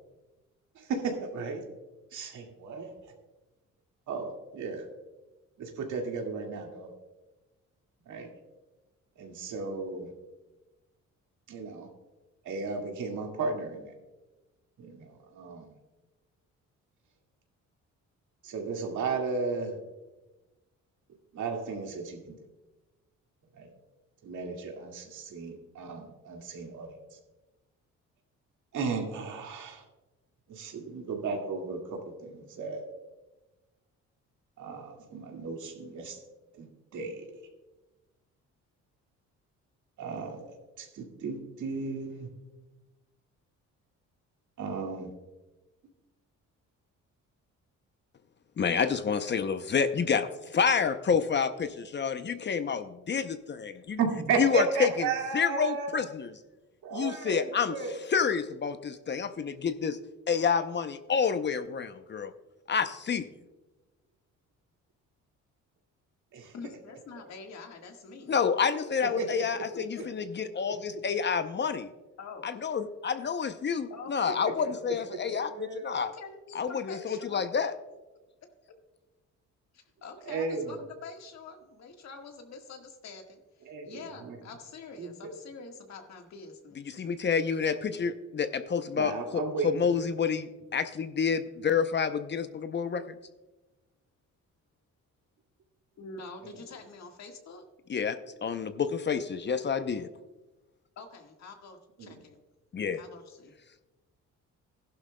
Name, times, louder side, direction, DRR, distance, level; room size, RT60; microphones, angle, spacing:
voice 1, 0.8-1.6 2.1-2.9 4.1-4.9 5.6-6.9 8.1-8.3 9.2-10.1 11.5-11.9 12.4-13.9 14.8-15.7 18.4-19.8 21.3-22.4 23.6-23.7 24.2-26.9 28.7-29.8 30.5-32.8 34.6-36.2 36.5-36.7 36.9-37.2 40.0-42.3 44.6-45.1 54.0-56.0 56.8-57.9 66.3-66.5 69.2-69.4 71.2-71.3 74.6-74.7 75.3-76.0 80.3-80.7 83.7-84.4 85.0-85.3 88.9-89.8 96.4-96.5 102.0-102.2, right 4 dB, 75° right, 2 dB, 2.0 m, -34 dB
voice 2, 48.6-54.0 54.4-54.9 55.3-56.4 56.9-57.8 58.1-60.0 60.3-62.3 62.7-63.3 68.3-71.9 72.4-76.1 76.5-77.7 86.8-93.0 97.9-100.1 102.7-103.0, left 6 dB, 35° left, 11 dB, 0.6 m, -29 dB
voice 3, 66.5-68.3 69.9-70.0 72.2-72.5 73.9-75.1 75.9-77.5 79.7-87.0 96.0-97.6 100.9-102.4 103.0-103.5, left 4 dB, 60° left, 4 dB, 1.6 m, -46 dB
15.0 x 11.5 x 2.2 m, 1.1 s
cardioid pair, 90°, 30 cm